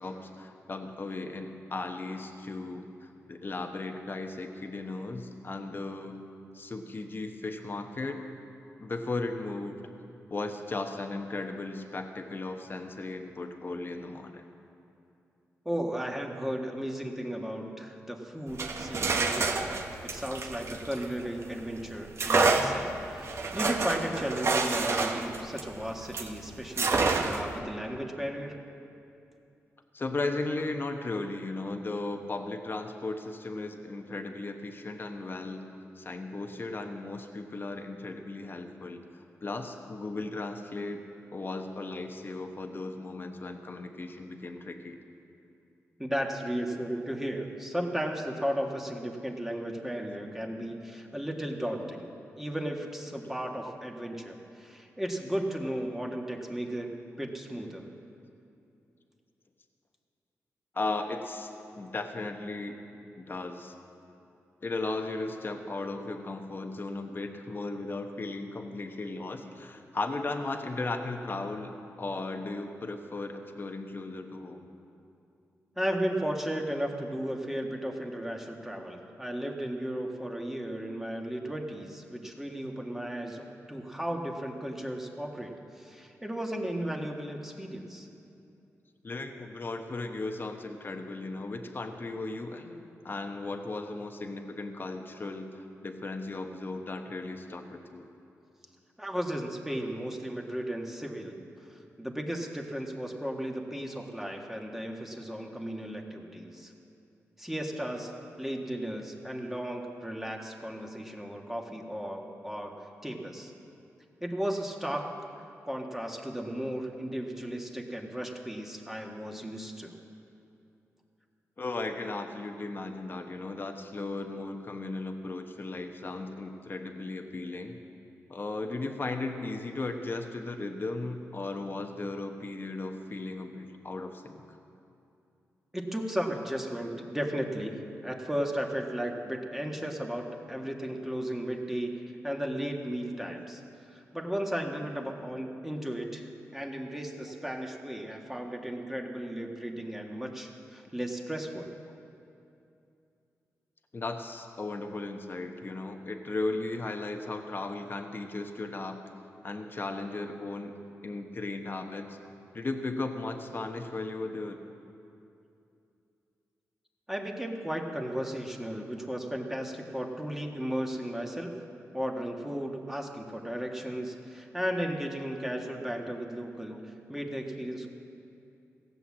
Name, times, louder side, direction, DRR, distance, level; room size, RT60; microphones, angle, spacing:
voice 1, 0.0-6.2 6.5-8.2 8.8-9.8 10.3-14.4 29.9-35.7 36.0-39.0 39.4-41.0 41.3-45.0 60.7-61.5 61.8-62.8 63.2-63.7 64.6-74.7 89.0-98.1 121.6-127.8 128.3-134.4 150.9-151.0 153.9-159.0 159.4-160.7 161.0-162.2 162.5-164.6, left 2 dB, 40° left, 4 dB, 1.0 m, -36 dB
voice 2, 15.6-19.8 20.0-28.6 46.0-52.1 52.3-57.8 75.7-88.1 99.0-101.4 101.6-106.7 107.4-108.1 108.4-113.5 114.2-115.0 115.4-119.9 135.7-143.6 143.9-151.7 167.1-171.5 171.9-177.9, equal, 5° right, 1 dB, 1.6 m, -35 dB
sound 1, 18.5-21.5 22.2-26.3 26.8-27.5, right 3 dB, 55° right, 1.1 m, -28 dB
16.0 x 8.0 x 7.3 m, 2.6 s
cardioid pair, 70°, 6 cm